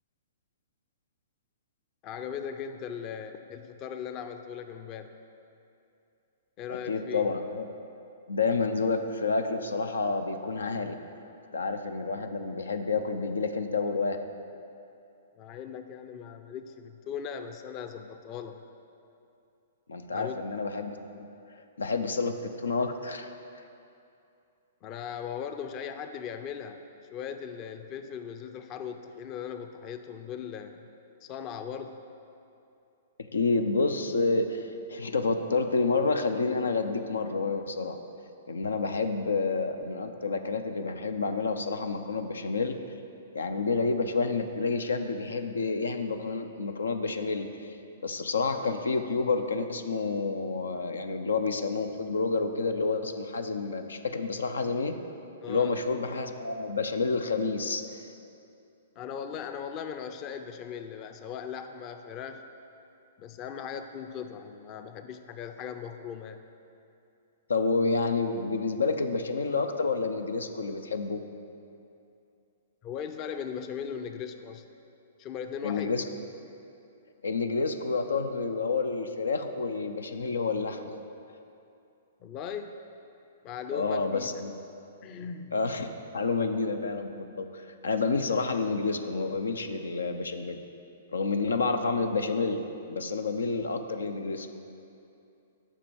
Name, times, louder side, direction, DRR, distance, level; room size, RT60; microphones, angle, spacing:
voice 1, 2.0-5.1 6.6-7.3 15.4-18.6 20.1-20.4 24.8-26.8 27.1-30.8 31.2-32.0 55.4-55.7 59.0-62.4 63.2-66.4 72.8-74.7 75.2-75.9 82.2-82.8 83.4-84.3 85.0-85.5, left 7 dB, 35° left, 8 dB, 0.5 m, -38 dB
voice 2, 6.7-7.7 8.3-11.0 11.5-14.2 19.9-23.3 23.5-23.6 33.2-38.0 38.5-42.8 43.3-47.8 48.0-54.9 55.5-58.0 67.5-71.2 75.6-76.0 77.2-80.9 83.7-84.5 85.5-90.6 91.1-94.5, left 4 dB, 90° left, 7 dB, 0.5 m, -29 dB
7.4 x 5.4 x 6.9 m, 2.7 s
hypercardioid pair, 130°, 0 cm